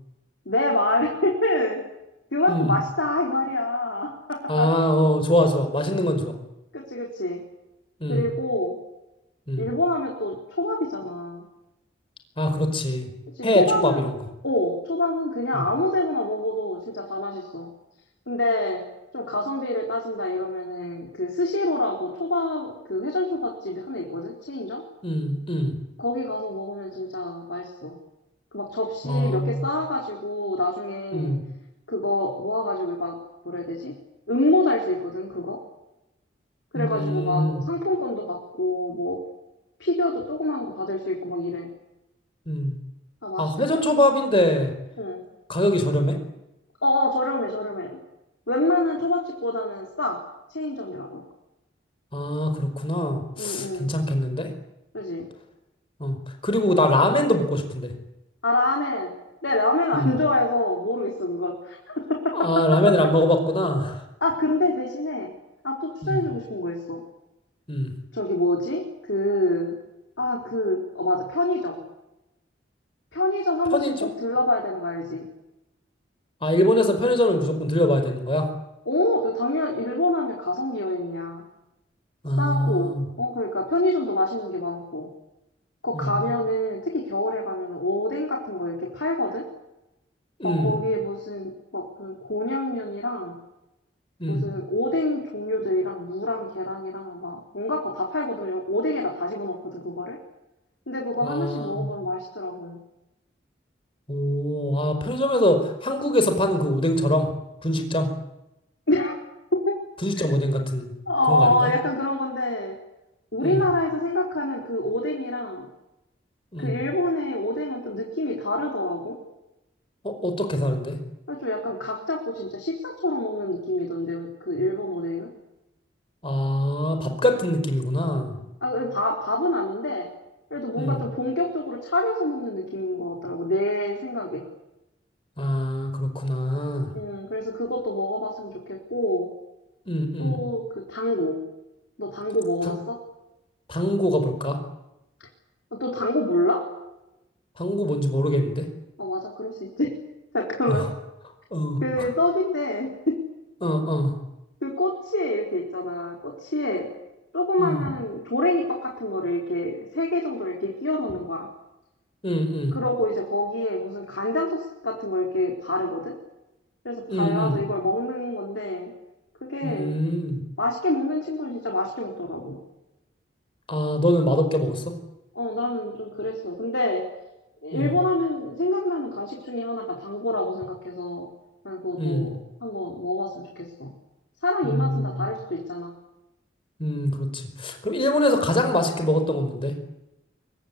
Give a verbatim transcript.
내 말을 그만큼 음. 맛있다 이 말이야. 아, 어, 좋아, 좋아. 맛있는 건 좋아. 그치 그치. 음, 그리고 음. 일본 하면 또 초밥이잖아. 아, 그렇지. 그치 회, 초밥 이런 초밥은 거. 어 초밥은 그냥 음, 아무 데거나 먹어도 진짜 다 맛있어. 근데 좀 가성비를 따진다 이러면은 그 스시로라고 초밥 그 회전 초밥집이 하나 있거든 체인점. 음, 음. 거기 가서 먹으면 진짜 맛있어. 그 막 접시 몇 개 어, 쌓아가지고 나중에 음. 그거 모아가지고 막 뭐라 해야 되지? 응모 달 수 있거든 그거. 그래가지고 막 음, 상품권도 받고 뭐 피규어도 조그만 거 받을 수 있고 막 이래. 음. 아 아, 맛있어. 회전 초밥인데 응. 가격이 저렴해? 어 어, 저렴해 저렴해. 웬만한 초밥집보다는 싸. 체인점이라고. 아, 그렇구나. 응응. 괜찮겠는데? 그지? 어. 그리고 나 라멘도 먹고 싶은데. 아 라멘. 내 라멘 안 음. 좋아해서 모르겠어 그거. 아, 라멘을 안 먹어봤구나. 아 근데 대신에 아 또 추천해주고 음, 싶은 거 있어. 음. 저기 뭐지? 그, 아, 그, 어, 맞아. 편의점. 편의점 한 번씩 꼭 편의점? 들러봐야 되는 거 알지? 아, 일본에서 편의점을 무조건 들려봐야 되는 거야? 오, 너 당연 일본 하면 가성비 여행이야. 아, 싸고, 어, 그러니까 편의점도 맛있는 게 많고. 거 음, 가면은, 특히 겨울에 가면 오뎅 같은 거 이렇게 팔거든? 막 음, 거기에 무슨, 막 그 곤약면이랑 무슨 음. 오뎅 종류들이랑 무랑 계란이랑 막 온갖 거 다 팔거든. 오뎅에다 다 집어넣거든, 그거를. 근데 그거 하나씩 아, 먹어보면 맛있더라고. 오, 아, 편의점에서 한국에서 파는 그 오뎅처럼 분식점? 분식점 오뎅 같은 그런 거 어, 아닌가? 약간 그런 건데, 음, 우리나라에서 생각하는 그 오뎅이랑 그 음. 일본의 오뎅은 좀 느낌이 다르더라고. 어, 어떻게 사는데? 그래서 좀 약간 각 잡고 진짜 식사처럼 먹는 느낌이던데, 그 일본 오뎅은. 아, 밥 같은 느낌이구나. 아, 그 밥, 밥은 아닌데, 그래도 뭔가 좀 음, 본격적으로 차려서 먹는 느낌인 것 같더라고, 내 생각에. 아, 그렇구나. 음, 그래서 그것도 먹어봤으면 좋겠고, 음, 음. 또 그 당고. 너 당고 당, 먹어봤어? 당고가 뭘까? 어, 너 당고 몰라? 당고 뭔지 모르겠는데? 아, 맞아. 그럴 수 있지. 잠깐만. 어, 그 서빙 때 어, 어, 그 꼬치에 이렇게 있잖아. 꼬치에 음, 조그마한 조랭이 떡 같은 거를 이렇게 세 개 정도 이렇게 끼워 넣는 거야. 음, 음, 그러고 이제 거기에 무슨 간장 소스 같은 걸 이렇게 바르거든? 그래서 음, 발라서 음, 이걸 먹는 건데 그게 음. 맛있게 먹는 친구는 진짜 맛있게 먹더라고. 아, 너는 맛없게 먹었어? 어, 나는 좀 그랬어. 근데 일본 음, 하면 생각나는 간식 중에 하나가 단거라고 생각해서 난 음, 그것도 한번 먹어봤으면 좋겠어. 사람 입맛은 다 음, 다를 수도 있잖아. 음, 그렇지. 그럼 일본에서 가장 맛있게 먹었던 건 뭔데?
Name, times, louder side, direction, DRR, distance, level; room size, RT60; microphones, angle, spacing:
voice 1, 0.5-1.8 2.3-4.7 6.7-7.4 8.1-8.8 9.6-11.4 13.3-14.1 14.4-17.7 18.3-18.8 19.1-24.8 26.0-28.0 28.5-31.3 31.9-33.2 33.4-33.9 34.3-35.6 36.7-39.2 39.8-41.7 43.2-43.5 45.0-45.2 46.8-48.0 48.5-50.2 50.5-51.2 53.4-53.9 54.9-55.3 58.4-59.1 59.4-63.1 64.2-65.3 65.6-67.0 68.1-68.8 69.1-69.8 70.2-71.8 73.1-75.3 78.9-81.4 82.4-82.9 83.2-85.1 85.8-89.5 90.4-93.4 94.3-100.2 100.9-102.8 108.9-109.2 109.5-109.8 110.2-110.3 111.1-112.8 113.3-115.7 116.6-119.2 121.3-125.3 128.6-130.1 130.5-134.4 136.8-139.3 140.2-141.4 142.0-143.0 145.7-146.7 149.0-149.9 150.3-150.9 151.8-153.2 154.6-156.9 157.3-161.5 162.7-166.1 166.8-168.9 169.5-170.0 170.6-172.6 175.3-177.0 177.6-181.3 181.6-183.9 184.4-185.9, left 1 dB, 85° left, 0 dB, 4.5 m, -26 dB
voice 2, 4.5-6.3 8.0-8.2 9.5-9.7 12.4-13.1 13.4-14.2 15.5-15.6 25.0-25.7 29.0-29.7 31.1-31.4 36.7-37.6 42.5-42.8 43.4-44.7 45.5-46.2 52.1-54.5 56.0-56.2 56.4-57.9 59.9-60.1 62.3-64.0 66.0-66.2 67.7-67.9 73.7-73.9 76.4-78.5 82.2-83.0 85.9-86.2 90.4-90.7 94.2-94.5 101.2-101.9 104.1-107.3 107.6-108.1 110.0-110.9 111.3-111.7 113.4-113.7 116.5-116.8 120.0-121.0 126.2-128.4 130.8-131.0 135.4-136.9 139.9-140.4 143.7-144.6 147.6-148.7 150.7-150.8 151.5-151.8 153.6-154.2 157.6-157.8 162.2-162.7 167.1-167.6 169.6-170.4 173.7-174.9 177.7-177.9 182.0-182.3 184.6-185.2 186.8-189.7, left 1 dB, 30° left, 7 dB, 5.2 m, -23 dB
24.5 x 22.0 x 9.9 m, 0.90 s
head